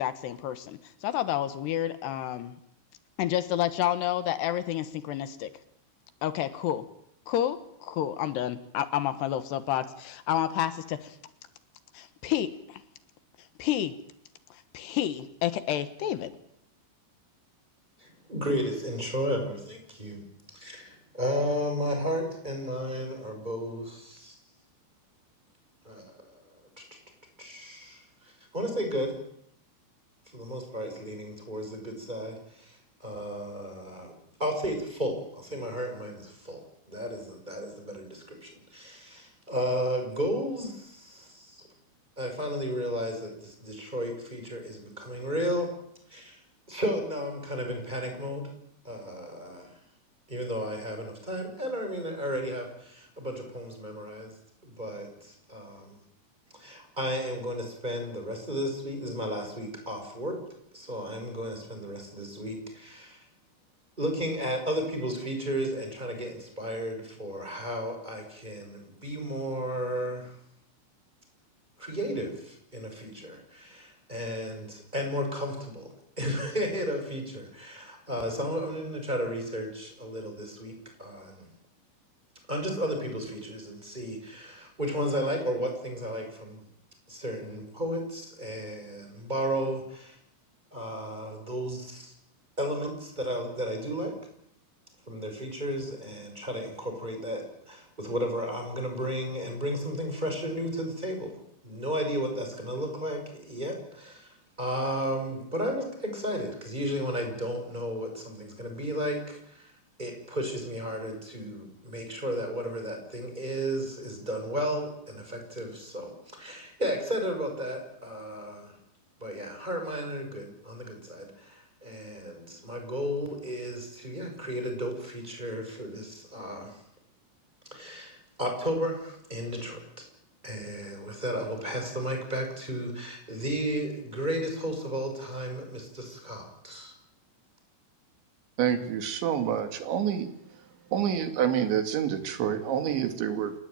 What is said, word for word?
exact same person. So I thought that was weird. Um, and just to let y'all know that everything is synchronistic. Okay, cool. Cool? Cool. I'm done. I- I'm off my little soapbox. I want to pass this to P. P. P. A K A David. Greatest intro ever. Thank you. Uh, my heart and mine are both. Uh, I want to say good. For the most part, it's leaning towards the good side. Uh, I'll say it's full. I'll say my heart and mind is full. That is a, that is a better description. Uh, goals. I finally realized that this Detroit feature is becoming real. So now I'm kind of in panic mode. Uh, even though I have enough time, and I mean I already have a bunch of poems memorized, but um, I am going to spend the rest of this week, this is my last week off work, so I'm going to spend the rest of this week looking at other people's features and trying to get inspired for how I can be more creative in a feature and and more comfortable in, in a feature. Uh, so I'm, I'm going to try to research a little this week on, on just other people's features and see which ones I like or what things I like from certain poets and borrow uh, those elements that I, that I do like from their features and try to incorporate that with whatever I'm going to bring and bring something fresh and new to the table. No idea what that's going to look like yet. Um, but I'm excited because usually when I don't know what something's going to be like, it pushes me harder to make sure that whatever that thing is, is done well and effective. So yeah, excited about that. Uh, but yeah, heart and mind are good, on the good side. And my goal is to, yeah, create a dope feature for this uh, October in Detroit. And with that, I will pass the mic back to the greatest host of all time, Mister Scott. Thank you so much. Only, only I mean, that's in Detroit. Only if there were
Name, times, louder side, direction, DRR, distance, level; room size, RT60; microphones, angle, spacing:
voice 1, 0.0-2.5 3.2-5.5 6.2-6.8 7.3-11.2 11.9-12.8 13.6-13.9 14.5-16.3, left 11 dB, 70° left, 12 dB, 3.2 m, -30 dB
voice 2, 18.0-20.2 20.5-24.3 25.8-26.4 26.8-26.9 27.4-29.1 30.3-34.1 34.4-36.6 36.9-41.6 42.2-45.7 46.1-46.4 46.7-48.5 48.8-49.7 50.3-54.3 54.6-56.0 56.5-60.4 60.7-63.2 64.0-70.4 71.8-80.7 81.0-81.5 82.5-86.7 87.1-90.2 90.7-92.1 92.6-94.2 95.1-101.4 101.6-109.7 110.0-118.8 119.2-126.8 127.7-130.0 130.4-136.9, equal, 10° right, 4 dB, 6.1 m, -33 dB
voice 3, 138.6-140.3 140.9-143.5, right 9 dB, 75° right, 8 dB, 4.6 m, -27 dB
28.5 x 18.5 x 9.1 m, 0.73 s
omnidirectional pair, 5.3 m